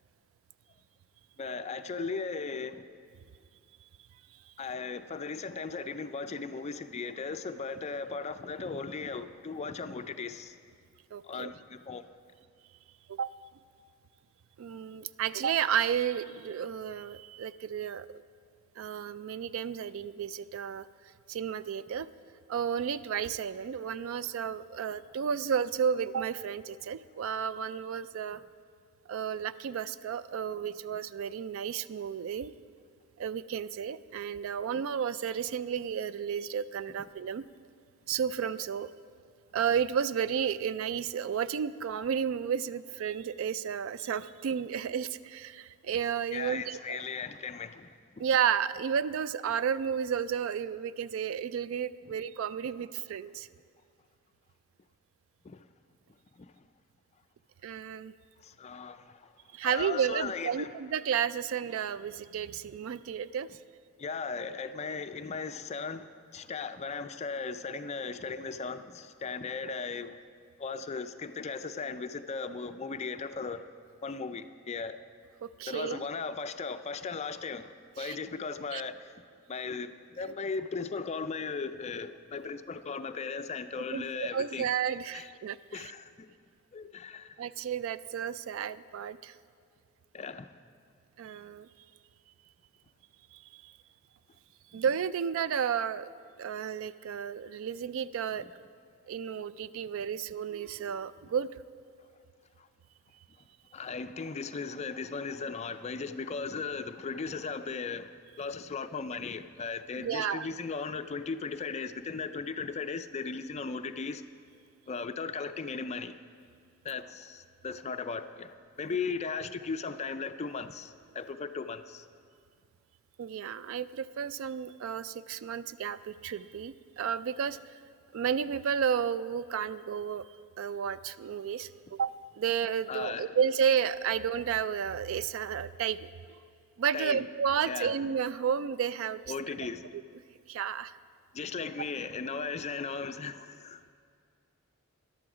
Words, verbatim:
But actually, I, for the recent times, I didn't watch any movies in theaters, but uh, apart of that, only uh, to watch on O T Ts on Okay. home. Mm, actually, I uh, like uh, uh, many times I didn't visit a cinema theater. Uh, only twice I went. One was uh, uh, two was also with my friends itself. Uh, one was uh, uh, Lucky Busker, uh, which was very nice movie, uh, we can say. And uh, one more was a recently uh, released uh, Kannada film, So From So. Uh, it was very uh, nice. Watching comedy movies with friends is uh, something else. Yeah, Yeah, even it's really entertainment. yeah, even those horror movies also uh, we can say it will be very comedy with friends. Um, So, have you also ever bunked in the classes and uh, visited cinema theaters? yeah, at my in my seventh sta- when I'm sta- studying the studying the seventh standard, I was uh, skip the classes and visit the mo- movie theater for the one movie. Yeah, that was Okay. one uh, first uh, first and last time. Why? Just because my my uh, my principal called my uh, my principal called my parents and told uh, So everything. sad. Actually, that's a sad part. Yeah. Uh, Do you think that uh, uh, like uh, releasing it uh, in O T T very soon is uh, good? I think this was uh, this one is uh, not why just because uh, the producers have uh, lost a lot more money. Uh, they're just Yeah, releasing on uh, twenty twenty-five days. Within the twenty twenty-five days, they're releasing on O T Ts uh, without collecting any money. That's that's not about yeah. Maybe it has to give some time, like two months. I prefer two months. yeah. I prefer some uh, six months gap. It should be uh, because many people uh, who can't go uh, watch movies, they do, Uh, they'll say I don't have uh, is, uh, time, but uh, to time, watch yeah, in uh, home they have. O T Ts. Yeah. Just like me, now I now I'm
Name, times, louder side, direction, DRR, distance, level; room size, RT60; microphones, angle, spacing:
voice 1, 1.4-2.8 4.6-10.6 11.2-12.1 46.3-47.9 52.1-52.2 55.4-55.6 56.4-56.5 58.4-59.3 59.6-60.7 64.0-70.2 70.6-73.6 74.0-75.0 75.7-79.1 79.5-84.7 85.1-85.3 85.7-86.3 86.7-87.4 90.1-90.5 98.4-98.5 102.6-102.7 103.7-108.1 108.4-114.2 114.9-116.2 116.8-122.1 132.9-133.3 136.9-137.2 137.7-137.9 139.3-140.0 141.3-143.9, left 4 dB, 30° left, 11 dB, 0.4 m, -37 dB
voice 2, 11.1-11.5 13.1-13.3 14.6-18.1 18.8-20.9 21.3-22.1 22.5-28.4 29.1-32.5 33.2-37.5 38.1-38.9 39.5-47.0 48.2-53.5 57.6-58.1 59.5-63.5 75.4-76.1 78.0-78.2 78.7-78.8 80.2-80.3 83.9-85.8 87.4-89.3 91.2-91.7 93.3-93.7 94.7-96.1 96.4-98.4 99.1-101.5 110.0-110.5 123.2-127.6 128.1-130.2 130.6-136.4 136.8-139.2 139.9-140.0 140.5-141.0, right 8 dB, 65° right, 16 dB, 0.3 m, -32 dB
14.0 x 11.0 x 4.9 m, 2.2 s
head